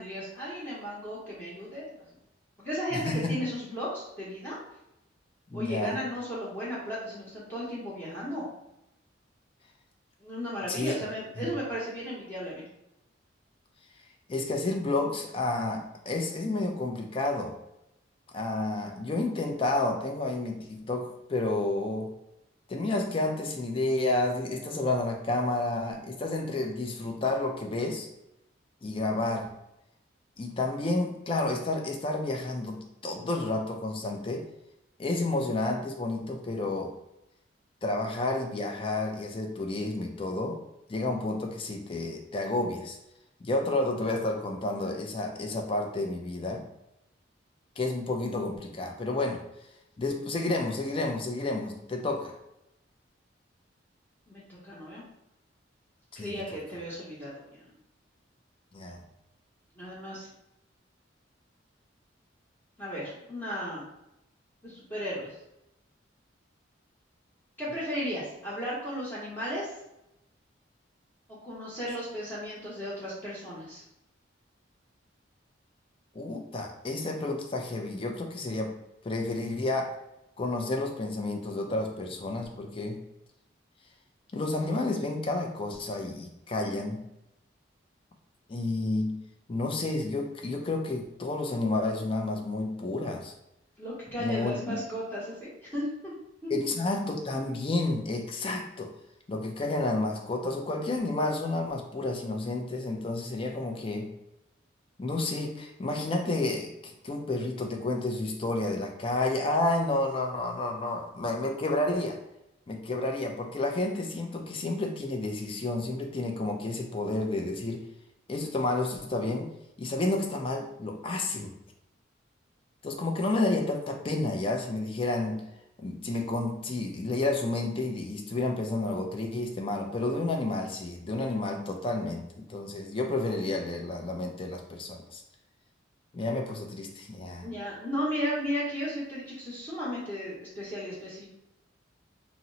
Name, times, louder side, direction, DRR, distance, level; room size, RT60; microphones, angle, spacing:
voice 1, 0.0-2.0 2.6-4.6 5.5-8.5 10.2-12.6 54.3-55.0 56.1-57.7 59.8-60.3 62.8-63.8 64.6-65.3 67.6-69.7 71.3-73.8 93.8-96.1 96.4-96.6 137.4-141.3, equal, 10° left, -9 dB, 0.9 m, -35 dB
voice 2, 2.9-3.3 5.5-6.0 10.6-11.0 11.4-11.5 14.3-17.5 18.3-22.1 22.7-28.1 28.8-29.5 30.4-34.5 35.0-36.9 37.8-40.6 40.9-43.0 43.4-46.7 47.8-49.4 50.0-52.3 56.1-56.4 58.7-59.0 76.1-78.8 79.0-80.0 80.4-83.0 84.3-87.1 88.5-89.2 89.5-93.3 94.2-94.8 96.5-98.9 99.3-104.1 105.0-112.2 112.7-117.9 118.3-119.5 119.8-121.6 122.8-125.4 125.8-135.2 136.1-137.5, left 2 dB, 30° left, 2 dB, 0.4 m, -30 dB
2.8 x 2.0 x 3.8 m, 0.86 s
head